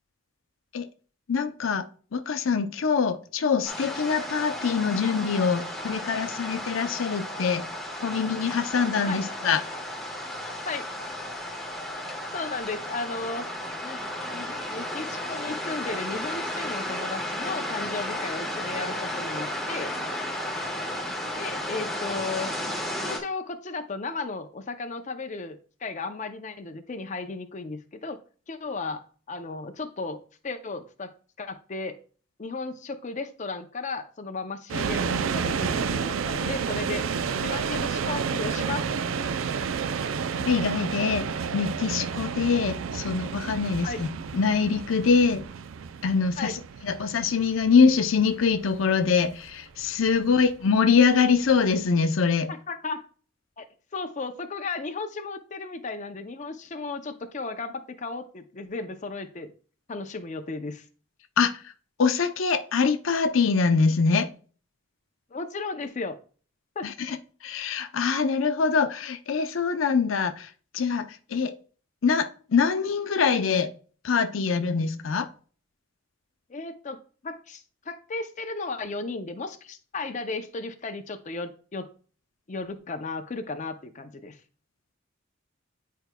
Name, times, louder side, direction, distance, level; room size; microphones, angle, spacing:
voice 1, 1.3-1.8 2.1-7.6 8.0-9.6 40.4-41.3 41.5-44.1 44.3-45.5 46.0-46.5 46.8-52.5 61.4-61.5 62.0-64.3 66.8-67.2 67.4-71.6 72.0-73.7 74.0-75.3, left 5 dB, 85° left, 0.6 m, -24 dB
sound 1, 3.7-23.2, left 1 dB, ahead, 1.3 m, -33 dB
voice 2, 12.3-13.5 13.8-19.9 21.4-22.5 23.0-28.2 28.5-30.2 30.4-31.1 31.4-32.0 32.4-37.1 37.4-39.0 43.8-44.0 46.4-46.5 50.2-50.3 52.5-53.1 53.6-53.7 53.9-59.5 59.9-60.8 65.3-66.2 66.8-66.9 76.5-81.9 82.5-84.4, left 3 dB, 40° left, 0.5 m, -35 dB
sound 2, 34.7-51.7, right 6 dB, 90° right, 0.4 m, -31 dB
10.0 x 4.6 x 2.2 m
head